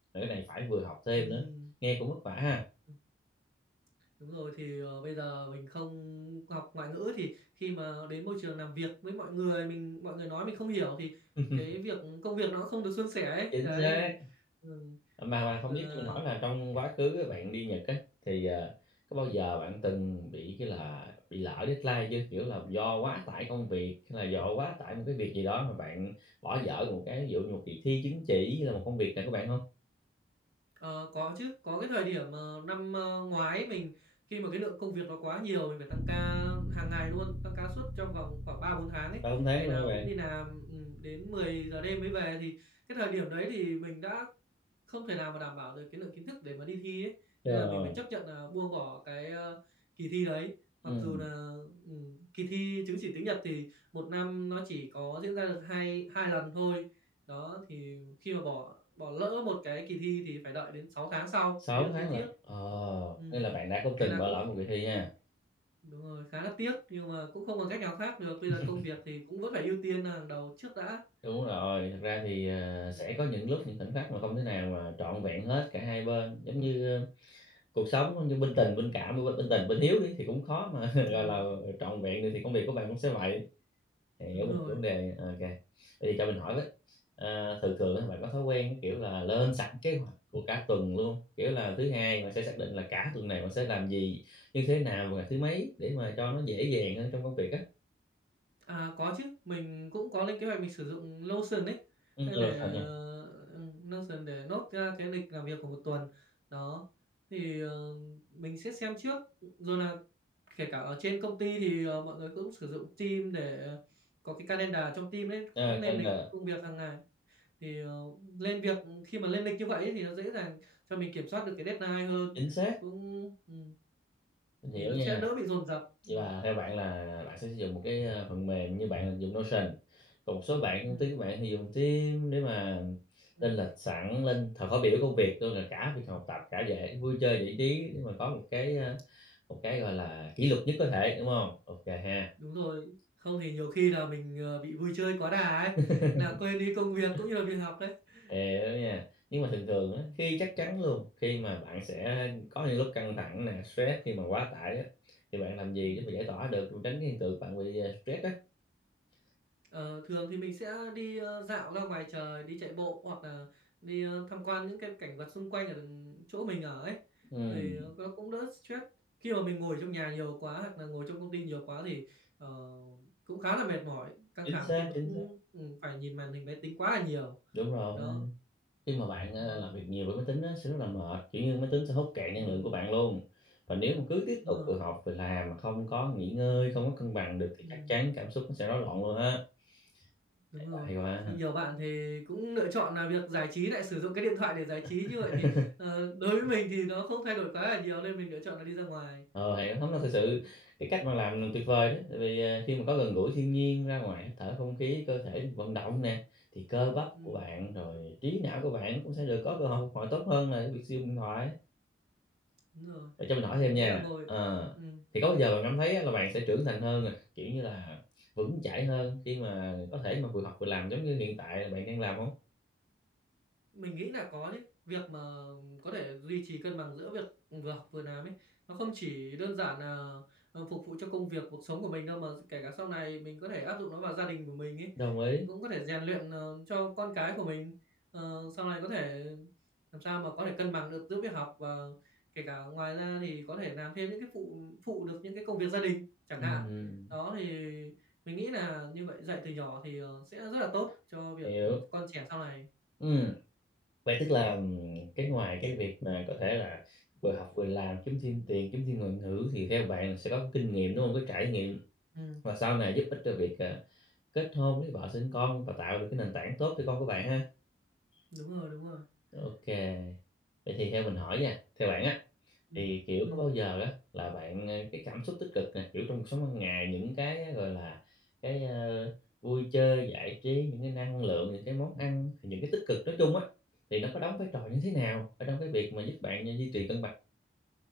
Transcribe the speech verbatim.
Cái này phải vừa học thêm nữa, Ừm. nghe cũng vất vả ha. Ừm. Đúng rồi, thì, ờ, bây giờ mình không học ngoại ngữ thì khi mà đến môi trường làm việc với mọi người, mình mọi người nói mình không hiểu thì cái việc công việc nó cũng không được suôn sẻ ấy. Chính Đấy, xác. thì ừm, Mà mà không rồi biết cho mình là hỏi là trong quá khứ á, bạn đi Nhật á, thì, ờ, có bao giờ bạn từng bị cái là bị lỡ deadline chưa? Kiểu là, do quá tải công việc hay là do quá tải một cái việc gì đó mà bạn bỏ dở một cái ví dụ như một kỳ thi chứng chỉ hay là một công việc nào của bạn hông? Ờ, có chứ, có cái thời điểm, ờ, năm, ơ, ngoái mình khi mà cái lượng công việc nó quá nhiều, mình phải tăng ca hàng ngày luôn, tăng ca suốt trong vòng khoảng ba bốn tháng ấy, ba bốn tháng ngày luôn hả nào cũng bạn? đi làm, ừm, đến mười giờ đêm mới về. Thì cái thời điểm đấy thì mình đã không thể nào mà đảm bảo được cái lượng kiến thức để mà đi thi ấy, nên là mình mới Rồi. chấp nhận nà buông bỏ cái, ơ, kỳ thi đấy. Mặc dù Ừm. nà, ừm, kỳ thi chứng chỉ tiếng Nhật thì một năm nó chỉ có diễn ra được hai hai lần thôi. Đó, thì khi mà bỏ bỏ lỡ một cái kỳ thi thì phải đợi đến sáu tháng sau mới sáu được thi tháng lận, tiếp. ờ, nghĩa là Ừm, bạn đã có nên từng là bỏ cũng lỡ một kỳ thi ha. Đúng rồi, khá là tiếc nhưng mà cũng không còn cách nào khác được, bây giờ công việc thì cũng vẫn phải ưu tiên hàng đầu trước đã. Đúng rồi, thật ra thì, ờ, sẽ có những lúc, những khoảnh khắc mà không thể nào mà trọn vẹn hết cả hai bên, giống như, ơ, cuộc sống như bên tình, bên cảm, bên bên tình, bên hiếu đi thì cũng khó mà, gọi là, Ừm. trọn vẹn được thì công việc của bạn cũng sẽ vậy. Hiểu Đúng một rồi. vấn đề, ô kê. Vậy thì cho mình hỏi với, ờ, thường thường á bạn có thói quen, cái kiểu là, lên sẵn kế hoạch của cả tuần luôn hông? Kiểu là, thứ Hai bạn sẽ xác định là cả tuần này bạn sẽ làm gì, như thế nào vào ngày thứ mấy để mà cho nó dễ dàng hơn trong công việc á? À, có chứ, mình cũng có lên kế hoạch mình sử dụng Notion ấy, Ừm, hay để, Notion nha. ờ, ừm, Notion để note ra cái lịch làm việc của một tuần. Đó, thì, ờ, mình sẽ xem trước, rồi là kể cả ở trên công ty thì, ờ, mọi người cũng sử dụng Teams để có cái calendar trong Teams ấy, Ờ, cũng lên lịch calendar. công việc hàng ngày. Thì, ờ, lên việc khi mà lên lịch như vậy ấy thì nó dễ dàng cho mình kiểm soát được cái deadline hơn, Chính xác. cũng ừm. Mình Thì hiểu nó sẽ nha. đỡ bị dồn dập. Vậy Ừm. là theo bạn là bạn sẽ sử dụng một cái, ơ, phần mềm như bạn là dùng Notion, còn một số bạn trong công ty Ừm. của bạn thì dùng Teams để mà lên Ừm. lịch sẵn, lên thời khói biểu công việc luôn, rồi cả việc học tập, cả dễ vui chơi giải trí để mà có một cái, ơ, một cái, gọi là, kỷ luật nhất có thể, đúng hông? Ô kê ha. Đúng rồi, không thì nhiều khi là mình, ờ, bị vui chơi quá đà ấy, làm quên đi công việc cũng như là việc học đấy. Hiểu nha. Nhưng mà thường thường á, khi chắc chắn luôn, khi mà bạn sẽ có những lúc căng thẳng nè, stress khi mà quá tải á, thì bạn làm gì để mà giải tỏa được, tránh cái hiện tượng bạn bị, ờ, stress á? Ờ, thường thì mình sẽ đi, ơ, dạo ra ngoài trời, đi chạy bộ hoặc là đi, ơ, tham quan những cái cảnh vật xung quanh ở, ừm, chỗ mình ở ấy, thì Ừm. nó cũng đỡ stress. Khi mà mình ngồi trong nhà nhiều quá hoặc là ngồi trong công ty nhiều quá thì, ờ, cũng khá là mệt mỏi, căng Chính thẳng vì xác, chính xác. cũng, ừm, phải nhìn màn hình máy tính quá là nhiều. Đúng rồi, Đó. khi mà bạn, ơ, Ừm. làm việc nhiều với máy tính á, sẽ rất là mệt, kiểu như, máy tính sẽ hút cạn năng lượng của bạn luôn. Và nếu mà cứ tiếp Đúng tục rồi. vừa học vừa làm mà không có nghỉ ngơi, không có cân bằng được thì chắc Ừm. chắn cảm xúc nó sẽ rối loạn luôn á. Đúng rồi, Hay quá thì ha. nhiều bạn thì cũng lựa chọn nà việc giải trí lại sử dụng cái điện thoại để giải trí, như vậy thì, ờ, đối với mình thì nó không thay đổi quá là nhiều nên mình lựa chọn là đi ra ngoài. Ờ, hiểu, hông, nó thực sự cái cách bạn làm tuyệt vời đó, tại vì, ờ, khi mà có gần gũi thiên nhiên, ra ngoài hít thở không khí, cơ thể được vận động nè, thì cơ bắp của Ừm. bạn, rồi trí não của bạn nó cũng sẽ được có cơ hội phục hồi tốt hơn là cái việc sử dụng điện thoại. Đúng rồi, Vậy cho mình hỏi thêm mỗi lần nha, ngồi ờ, ừm. thì có bao giờ bạn cảm thấy á là bạn sẽ trưởng thành hơn nè, kiểu như là, vững chãi hơn khi mà có thể mà vừa học vừa làm giống như hiện tại là bạn đang làm hông? Mình nghĩ nà có chứ. Việc mà có thể duy trì cân bằng giữa việc, ừm, vừa học vừa làm ấy, nó không chỉ đơn giản nà, ờ, phục vụ cho công việc, cuộc sống của mình đâu, mà kể cả sau này mình có thể áp dụng nó vào gia đình của mình ấy. Đồng ý. Mình cũng có thể rèn luyện, ờ, cho con cái của mình, ờ, sau này có thể làm sao mà có thể cân bằng được giữa việc học và kể cả ngoài ra thì có thể làm thêm những cái phụ phụ được những cái công việc gia đình chẳng hạn. Ừm. Đó, thì mình nghĩ nà như vậy dạy từ nhỏ thì, ờ, sẽ rất là tốt cho việc, ừm, Hiểu. con trẻ sau này. Ừm, vậy tức là, ừm, cái ngoài cái việc mà có thể là vừa học vừa làm, kiếm thêm tiền, kiếm thêm ngoại ngữ thì theo bạn là sẽ có kinh nghiệm, đúng hông? Có trải nghiệm Ừm. và sau này giúp ích cho việc, ờ, kết hôn, lấy vợ, sinh con và tạo được cái nền tảng tốt cho con của bạn ha. Đúng rồi, đúng rồi. Ô kê. Vậy thì theo mình hỏi nha, theo bạn á, Ừm, thì, kiểu, có bao ừm. giờ á là bạn, ờ cái cảm xúc tích cực nè, kiểu, trong cuộc sống hàng ngày, những cái á, gọi là, cái, ơ, vui chơi, giải trí, những cái năng lượng, những cái món ăn, thì những cái tích cực nói chung á, thì nó có đóng vai trò như thế nào ở trong cái việc mà giúp bạn, ờ, duy trì cân bằng?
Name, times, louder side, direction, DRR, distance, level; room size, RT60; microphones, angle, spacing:
voice 1, 0.1-1.4 1.8-2.6 11.4-11.6 13.5-14.1 15.2-18.7 19.1-29.6 39.2-40.1 47.4-48.0 50.8-51.2 61.7-65.1 68.5-68.7 71.2-83.4 84.2-97.6 102.2-102.8 115.6-116.2 122.3-122.8 124.6-125.2 126.1-142.3 145.8-146.4 147.1-147.2 148.3-149.0 149.3-154.9 155.3-158.4 167.3-167.9 174.4-175.2 177.5-178.3 178.9-190.0 190.6-191.3 195.3-195.7 199.3-211.5 213.2-214.7 215.1-222.3 235.0-235.5 246.4-247.1 251.4-251.8 253.0-253.4 254.1-261.8 262.4-264.1 264.3-267.5 269.3-270.1 270.7-272.2 272.7-278.1 278.4-279.1 279.4-283.5 283.9-287.1, left 1 dB, 25° left, 3 dB, 1.1 m, -33 dB
voice 2, 1.2-1.7 4.2-11.2 11.6-14.1 14.6-15.0 15.7-16.3 19.3-19.4 30.8-33.9 34.3-39.2 39.6-44.3 44.9-47.1 47.5-49.6 50.0-50.5 51.0-56.8 57.3-62.3 63.2-63.5 64.0-64.3 65.8-71.0 72.9-73.2 81.0-81.4 84.3-84.8 98.7-101.8 102.3-106.1 106.5-106.8 107.3-110.0 110.5-113.8 114.2-116.1 116.3-117.0 117.6-122.3 122.8-123.8 124.7-126.3 130.8-131.1 133.4-133.6 142.4-145.8 146.2-148.3 149.9-150.1 155.8-156.1 159.7-163.5 163.8-167.0 167.5-168.8 169.2-173.0 173.3-177.3 177.9-178.2 182.4-182.6 184.4-184.8 187.6-187.9 190.5-190.9 191.3-195.5 195.8-199.2 207.2-207.4 212.7-213.1 213.6-214.3 214.8-215.0 223.7-227.2 227.5-228.3 228.7-230.2 230.5-234.9 235.3-237.7 238.1-239.5 240.0-241.9 242.4-246.0 246.3-246.7 247.1-247.9 248.3-252.7 260.9-261.1 262.1-262.4 264.8-264.9 268.3-269.0 272.7-272.8 273.2-273.5, right 2 dB, 55° right, 1 dB, 2.2 m, -37 dB
Bass guitar, 35.9-42.2, equal, 30° right, 0.6 m, -39 dB
8.2 x 4.8 x 2.7 m, 0.28 s
head